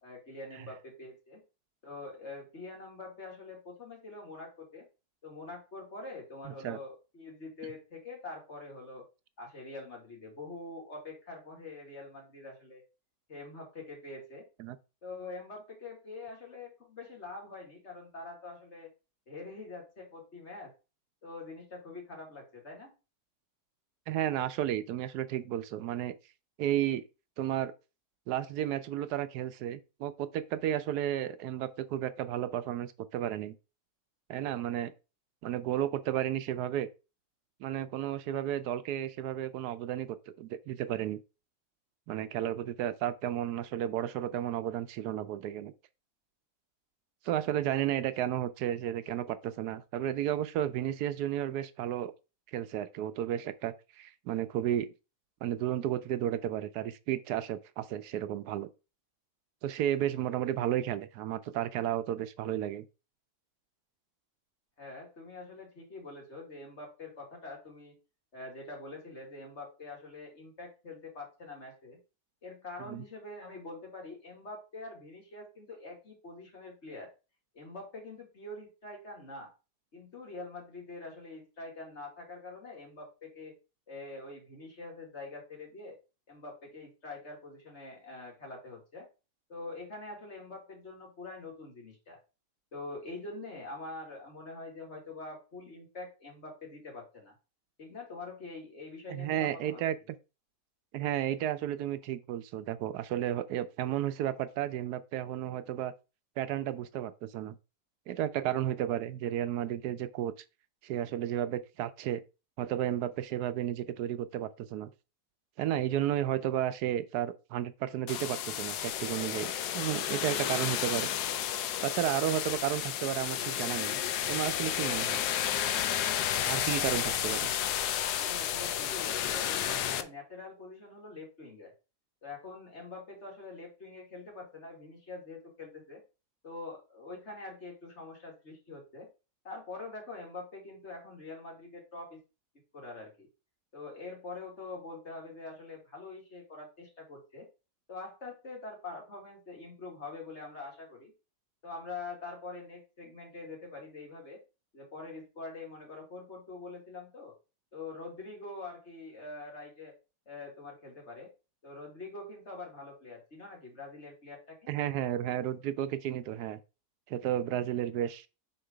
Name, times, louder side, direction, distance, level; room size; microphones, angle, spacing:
voice 1, 0.0-1.4 1.8-4.9 5.2-9.1 9.4-12.8 13.3-14.5 15.0-18.9 19.3-20.7 21.2-22.9 64.8-68.0 68.3-72.0 72.4-77.1 77.5-79.5 79.9-83.6 83.9-86.0 86.3-89.1 89.5-92.2 92.7-97.3 97.8-99.8 126.8-127.2 128.1-131.7 132.2-136.0 136.4-139.1 139.4-142.2 142.7-143.3 143.7-147.5 147.9-151.1 151.6-154.4 154.7-157.3 157.7-159.9 160.3-161.3 161.6-164.7, left 3 dB, 45° left, 2.4 m, -45 dB
voice 2, 6.5-6.8 14.6-14.8 24.1-26.2 26.6-27.0 27.4-27.7 28.3-33.5 34.3-34.9 35.4-36.9 37.6-40.1 40.4-41.2 42.1-45.7 47.2-52.1 52.5-54.9 55.4-58.7 59.6-62.9 72.8-73.0 99.1-100.0 100.9-105.9 106.4-107.6 108.1-110.3 110.8-112.2 112.6-114.9 115.6-121.1 121.8-124.0 124.3-125.2 126.5-127.5 164.7-166.6 167.1-168.3, right 11 dB, 85° right, 1.2 m, -33 dB
spooky leaves and wind, 118.1-130.0, left 11 dB, 85° left, 1.2 m, -32 dB
5.6 x 3.8 x 4.9 m
omnidirectional pair, 1.7 m